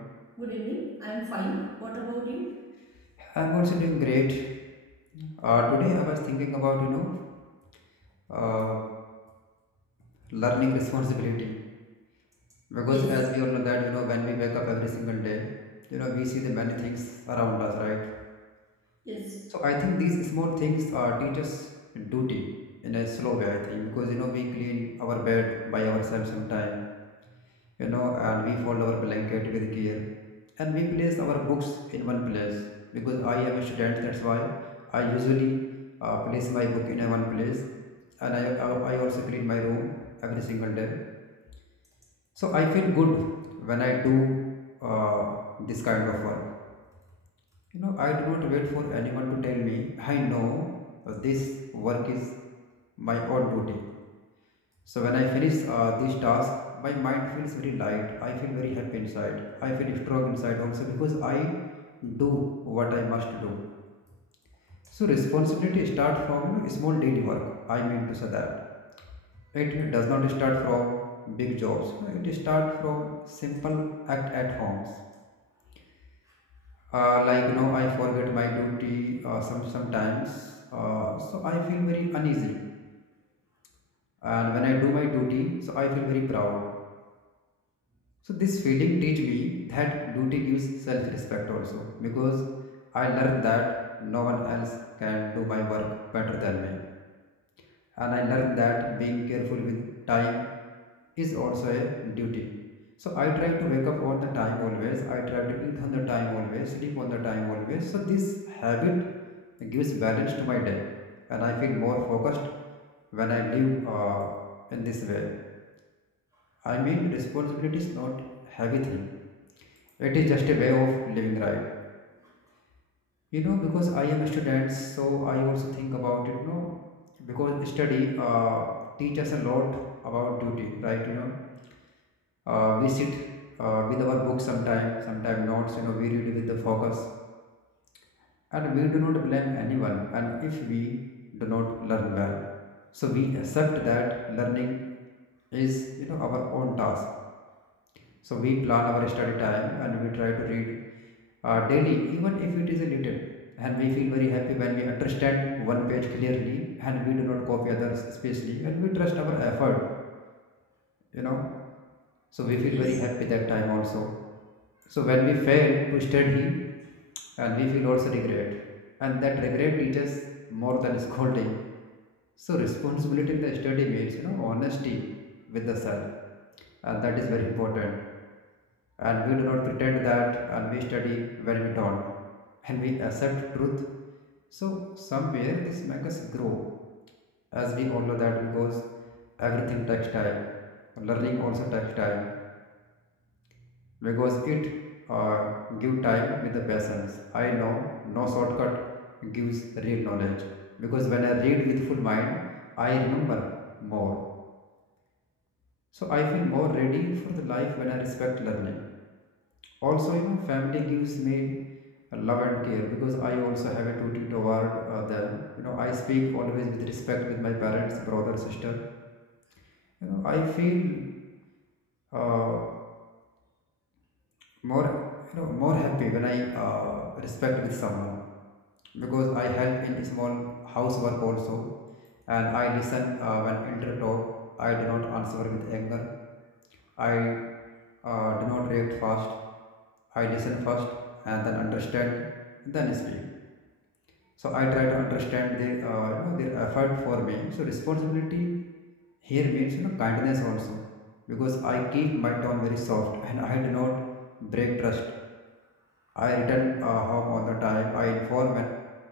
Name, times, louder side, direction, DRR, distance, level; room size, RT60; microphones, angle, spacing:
voice 1, 0.4-2.6 12.9-13.2 19.0-19.5 122.2-122.3 162.7-163.0, right 1 dB, 10° right, -5 dB, 0.5 m, -34 dB
voice 2, 3.2-4.5 5.1-7.1 8.3-8.8 10.3-11.6 12.7-15.5 15.9-18.0 19.6-21.7 21.9-22.5 22.8-26.8 27.8-30.0 30.6-32.6 32.9-34.5 34.9-35.6 36.0-37.6 38.2-39.9 40.2-41.0 42.4-43.2 43.6-44.4 44.8-46.4 47.7-50.7 51.1-51.5 51.7-52.2 53.0-53.8 54.9-56.5 56.8-61.5 62.0-63.6 64.9-67.4 67.7-68.5 69.5-70.9 71.3-74.8 76.9-82.6 84.2-86.6 88.3-92.4 92.9-93.7 94.0-94.7 95.0-95.9 96.1-96.7 98.0-100.4 101.2-102.5 103.0-108.9 109.6-110.8 111.3-112.4 113.1-114.3 114.7-115.3 116.6-118.1 118.4-119.1 120.0-121.6 123.3-126.7 127.2-128.7 129.0-129.7 130.0-131.3 132.5-133.2 133.6-137.1 138.5-141.0 141.3-142.4 142.9-144.8 145.5-147.0 148.2-150.7 151.4-153.2 153.6-159.8 161.1-161.4 162.3-164.1 164.9-166.5 167.4-168.5 169.0-170.2 170.5-171.6 172.4-175.1 175.5-176.0 176.8-178.0 179.0-182.0 182.6-183.7 184.5-186.6 187.5-188.8 189.4-190.4 191.0-192.3 194.0-194.7 195.1-198.7 199.2-200.3 200.8-202.4 202.8-203.4 203.8-204.2 205.9-208.8 209.8-211.5 212.1-218.8 220.0-221.1 222.1-222.7 224.6-224.9 225.3-228.1 228.9-231.7 232.3-234.2 234.6-236.1 237.0-237.4 238.0-239.3 240.1-240.8 241.2-242.3 242.7-243.2 244.4-248.5 249.2-250.8 251.3-253.9 254.4-255.0 256.2-258.6, left 4 dB, 70° left, 1 dB, 0.5 m, -27 dB
2.6 x 2.0 x 3.8 m, 1.4 s
wide cardioid pair, 145°, 34 cm